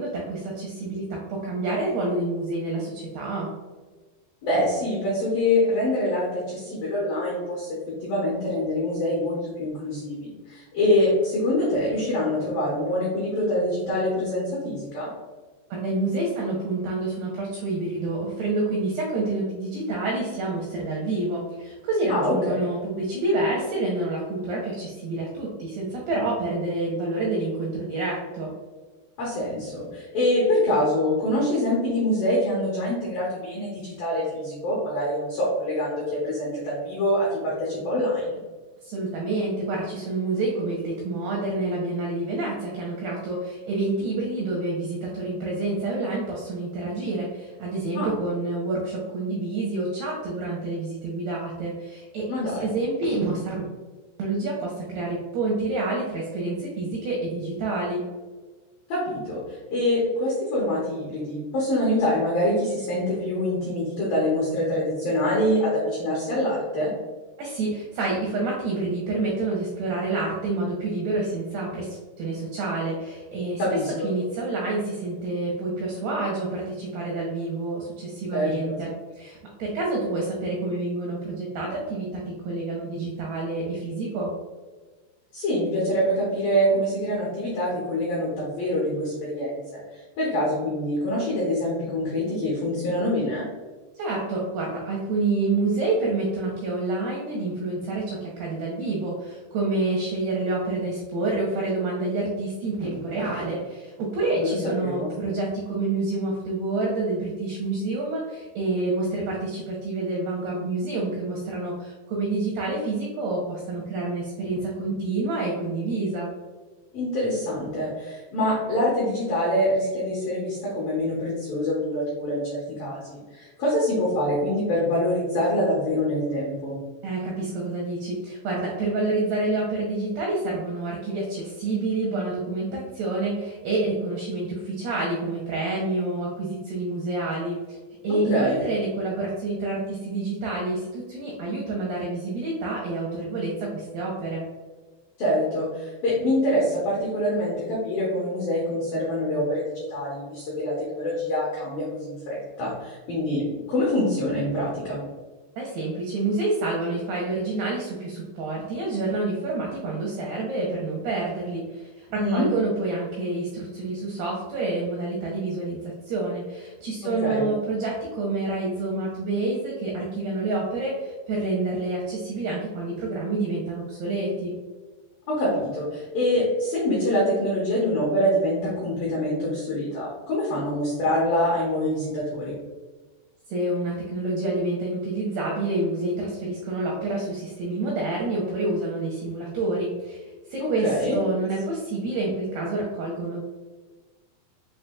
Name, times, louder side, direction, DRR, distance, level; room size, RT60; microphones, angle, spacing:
voice 1, 0.0-3.5 15.7-28.5 38.8-53.7 54.2-58.1 67.4-84.3 94.0-116.3 127.0-137.8 138.0-144.4 155.6-174.6 183.5-193.4, right 2 dB, 85° right, -3 dB, 2.3 m, -28 dB
voice 2, 4.4-7.8 8.0-15.1 22.1-22.6 29.2-38.4 47.9-48.1 52.3-52.7 58.9-66.9 73.6-73.9 78.3-78.8 85.3-89.8 90.2-93.4 104.4-104.5 104.8-105.1 116.9-126.8 138.1-138.6 145.2-155.0 162.1-162.5 167.0-167.4 175.3-182.5 190.6-191.1, left 1 dB, 80° left, -6 dB, 2.0 m, -25 dB
7.3 x 2.7 x 2.2 m, 1.3 s
omnidirectional pair, 5.6 m